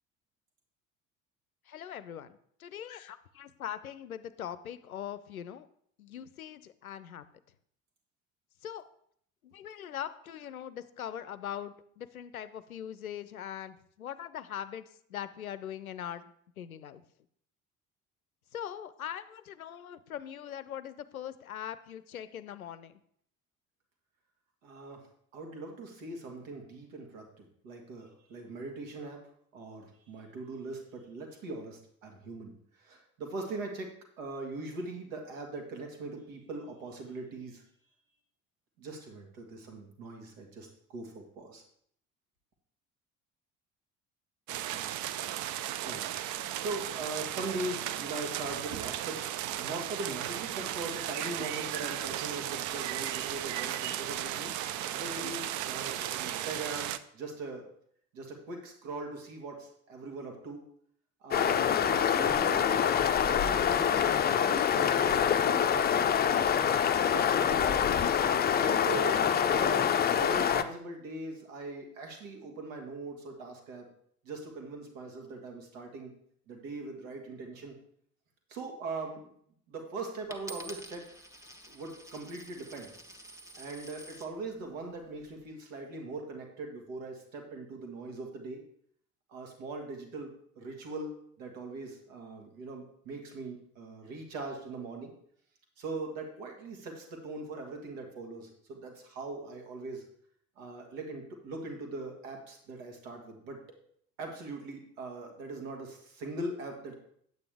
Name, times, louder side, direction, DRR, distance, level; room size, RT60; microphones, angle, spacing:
voice 1, 1.7-5.7 6.0-7.2 8.6-8.8 9.4-14.8 15.1-16.2 16.6-17.0 18.5-23.0, left 10 dB, 85° left, 14 dB, 0.5 m, -41 dB
voice 2, 24.6-25.1 25.3-29.2 29.5-32.5 32.8-33.9 34.2-37.6 38.8-41.6 45.8-46.1 46.6-49.2 49.6-54.5 54.9-57.7 58.1-60.6 61.2-62.9 63.2-66.7 67.1-67.9 68.5-73.9 74.2-76.1 76.5-77.7 78.5-79.3 79.7-81.1 81.7-82.9 83.6-88.6 89.3-95.1 95.8-100.0 100.6-103.6 104.2-106.9, right 2 dB, 65° right, 3 dB, 1.9 m, -41 dB
sound 1, 44.5-57.0, right 12 dB, 45° right, 0.5 m, -35 dB
sound 2, 61.3-70.6, left 8 dB, 25° left, 0.5 m, -26 dB
Coin (dropping), 80.3-84.3 85.0-85.4, right 1 dB, 5° right, 1.1 m, -49 dB
9.0 x 8.5 x 3.5 m, 0.66 s
figure-of-eight pair, 55°, 42 cm